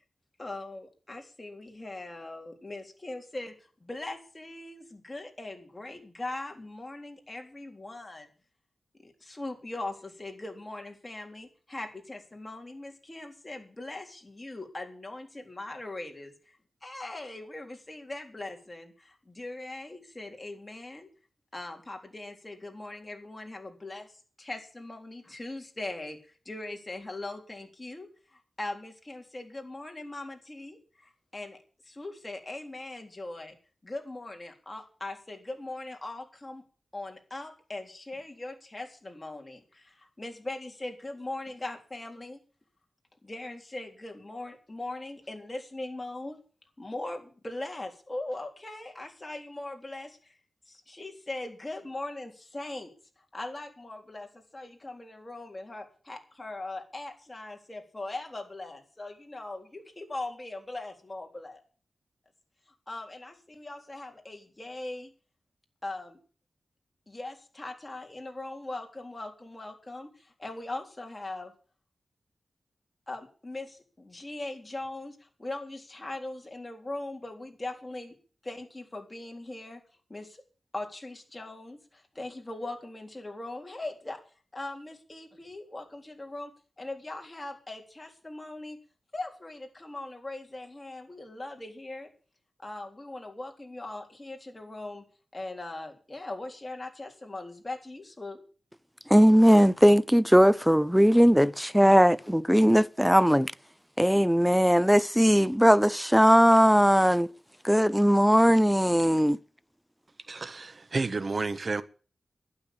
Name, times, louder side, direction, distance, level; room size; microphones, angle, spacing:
voice 1, 0.4-3.5 3.8-8.3 9.0-16.6 16.8-21.1 21.5-31.6 31.8-33.6 33.8-36.6 36.9-42.4 43.2-46.4 46.8-50.4 50.7-52.9 53.3-61.6 62.9-65.1 65.8-66.2 67.1-71.5 73.1-78.2 78.4-79.8 80.1-80.4 80.7-84.2 84.5-86.5 86.8-88.8 89.1-92.1 92.6-95.0 95.3-98.4, left 2 dB, 25° left, 3.7 m, -40 dB
voice 2, 99.1-103.5 104.0-107.3 107.6-109.4, equal, ahead, 0.6 m, -19 dB
voice 3, 110.3-111.8, right 3 dB, 50° right, 1.3 m, -31 dB
12.0 x 9.6 x 8.6 m
wide cardioid pair, 85°, 0 cm